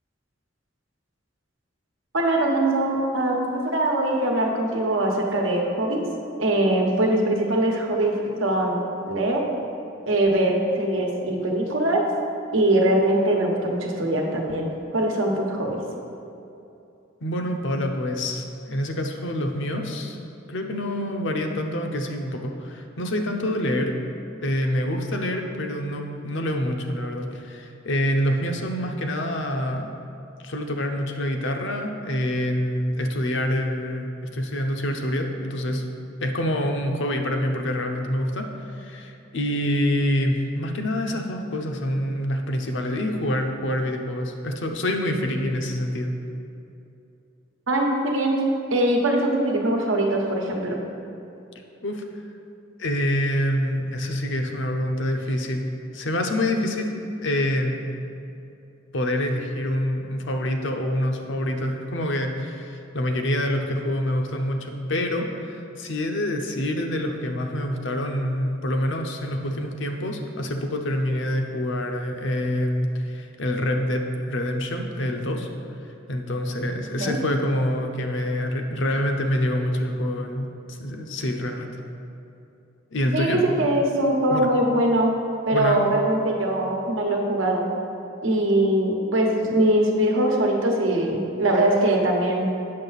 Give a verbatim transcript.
Hola, Alonso. Ah, quisiera hoy hablar contigo acerca de hobbies. Eh, pues mis principales hobbies son leer, eh, ver series y películas y realmente me gusta mucho estudiar también. ¿Cuáles son tus hobbies? Bueno, Paola, pues en ese caso los míos creo que no varían tanto, aunque sí un poco. No soy tanto de leer, eh, me gusta leer, pero no, no leo mucho, la verdad. Eh, los míos son más que nada, suelo tocar mucho la guitarra, en estudiar, estoy estudiando ciberseguridad, entonces es como un hobby para mí porque realmente me gusta. Y más que nada esas dos cosas son las principales, y jugar, jugar videojuegos. Esto, soy muy friki en ese sentido. Ay, qué bien. Eh, ¿y cuáles son tus videojuegos favoritos, por ejemplo? Uf. Eh, eso sí que es una pregunta difícil. Se me hace muy difícil eh, poder elegir un, un favorito o unos favoritos. Es como que la mayoría de los que juego me gustan mucho, pero si he de decir de los que más me gustaron, por lo menos en los últimos tiempos, hace poco terminé de jugar eh, el Red Dead Redemption, el dos. Entonces, ese ¿Ya? fue como que me, realmente me llegó mucho el juego. Sí, realmente. ¿Y el Sí, tuyo? dice que es un juego Bueno, muy bueno, pero bueno, realmente yo no lo he jugado. Y pues mis videojuegos favoritos y la verdad es que también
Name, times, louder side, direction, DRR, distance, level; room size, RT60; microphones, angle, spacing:
voice 1, 2.1-6.0 6.4-8.1 8.4-8.8 9.0-9.4 10.1-12.0 12.5-15.8 47.7-48.4 48.7-50.8 77.0-77.2 83.1-85.1 85.5-87.7 88.2-92.5, right 1 dB, 80° right, 1 dB, 1.1 m, -22 dB
voice 2, 17.2-20.2 20.5-23.9 24.4-29.9 30.4-35.8 36.2-46.1 51.8-52.0 52.8-56.9 57.2-57.9 58.9-75.5 76.1-81.8 82.9-83.4 84.3-84.5 85.5-85.8, left 1 dB, 65° left, 4 dB, 0.8 m, -26 dB
8.7 x 6.7 x 4.1 m, 2.7 s
head